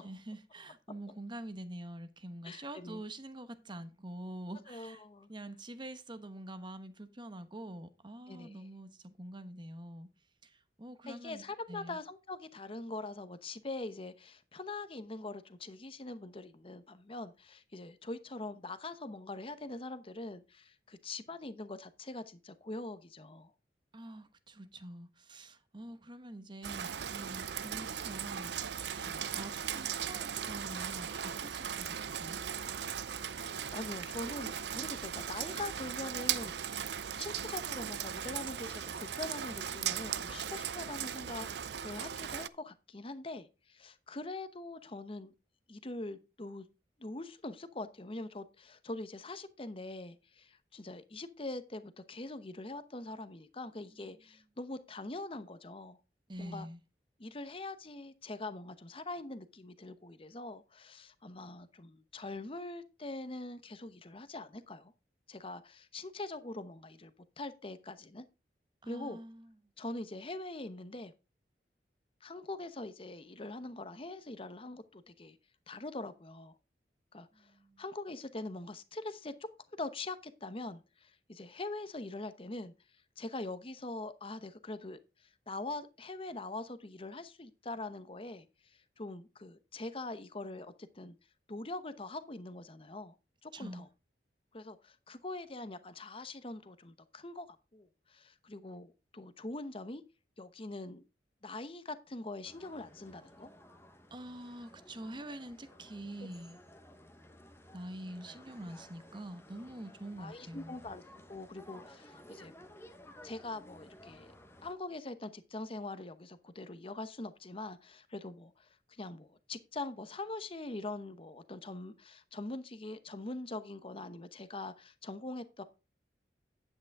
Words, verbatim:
너무 공감이 되네요. 이렇게 뭔가 네네. 쉬어도 쉬는 것 같지 않고 맞아요. 그냥 집에 있어도 뭔가 마음이 불편하고 아 네네. 너무 진짜 공감이 돼요. 어 아 이게 그러면 사람마다 네. 성격이 다른 거라서 뭐 집에 이제 편하게 있는 거를 좀 즐기시는 분들이 있는 반면 이제 저희처럼 나가서 뭔가를 해야 되는 사람들은 그 집 안에 있는 거 자체가 진짜 고역이죠. 아 그쵸, 그쵸. 어 그러면 이제 그 본인처럼 어 자주 쉬어 있으면 바쁘실 것 같으세요? 아니요. 저는 모르겠어요. 그러니까 나이가 들면은 신체적으로 뭔가 일을 하는 데 있어서 불편함을 느끼면은 좀 쉬고 싶다라는 생각을 하기도 할 것 같긴 한데 그래도 저는 일을 놓 놓을 수는 없을 것 같아요. 왜냐면 저 저도 이제 사십 대인데 진짜 이십 대 때부터 계속 일을 해 왔던 사람이니까 그냥 이게 음. 너무 당연한 거죠. 뭔가 네. 일을 해야지 제가 뭔가 좀 살아있는 느낌이 들고 이래서 아마 좀 젊을 때는 계속 일을 하지 않을까요? 제가 신체적으로 뭔가 일을 못할 때까지는? 그리고 아. 저는 이제 해외에 있는데 한국에서 이제 일을 하는 거랑 해외에서 일을 하는 것도 되게 다르더라고요. 그러니까 음. 한국에 있을 때는 뭔가 스트레스에 쪼끔 더 취약했다면 이제 해외에서 일을 할 때는 제가 여기서 '아 내가 그래도 나와 해외에 나와서도 일을 할 수 있다.'라는 거에 좀 그 제가 이거를 어쨌든 노력을 더 하고 있는 거잖아요 쪼끔 그쵸. 더. 그래서 그거에 대한 약간 자아 실현도 좀 더 큰 것 같고 그리고 또 좋은 점이 여기는 나이 같은 거에 신경을 안 쓴다는 거? 아 그쵸. 해외는 특히 네네. 나이를 신경을 안 쓰니까 너무 좋은 것 나이 같아요. 신경도 안 쓰고 그리고 이제 제가 뭐 이렇게 한국에서 했던 직장 생활을 여기서 고대로 이어갈 수는 없지만 그래도 뭐 그냥 뭐 직장 뭐 사무실 이런 뭐 어떤 전 전문직이 전문적인 거나 아니면 제가 전공했던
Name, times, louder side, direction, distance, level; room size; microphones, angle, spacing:
voice 1, 0.0-5.0 5.3-10.1 10.4-12.0 23.9-32.4 56.3-56.8 68.8-69.5 77.3-77.8 93.5-93.9 104.1-106.6 107.7-110.8, right 1 dB, 25° right, 1.1 m, -46 dB
voice 2, 2.4-3.0 4.7-5.3 8.3-8.6 11.1-23.5 29.1-29.3 33.4-36.9 37.2-45.3 45.7-46.7 47.0-56.0 56.4-56.7 57.2-64.9 65.3-68.2 68.9-69.2 69.8-71.1 72.2-75.4 75.7-76.5 77.1-77.5 77.8-79.3 79.8-82.7 83.2-91.2 91.5-93.2 93.4-93.9 94.5-100.0 100.4-101.0 101.4-103.5 110.2-111.0 111.3-112.8 113.2-114.3 114.6-125.6, left 2 dB, 30° left, 0.9 m, -43 dB
Rain, 26.6-42.5, right 8 dB, 75° right, 0.6 m, -38 dB
sound 1, 102.4-114.7, left 1 dB, 15° left, 1.1 m, -56 dB
10.5 x 8.8 x 3.5 m
head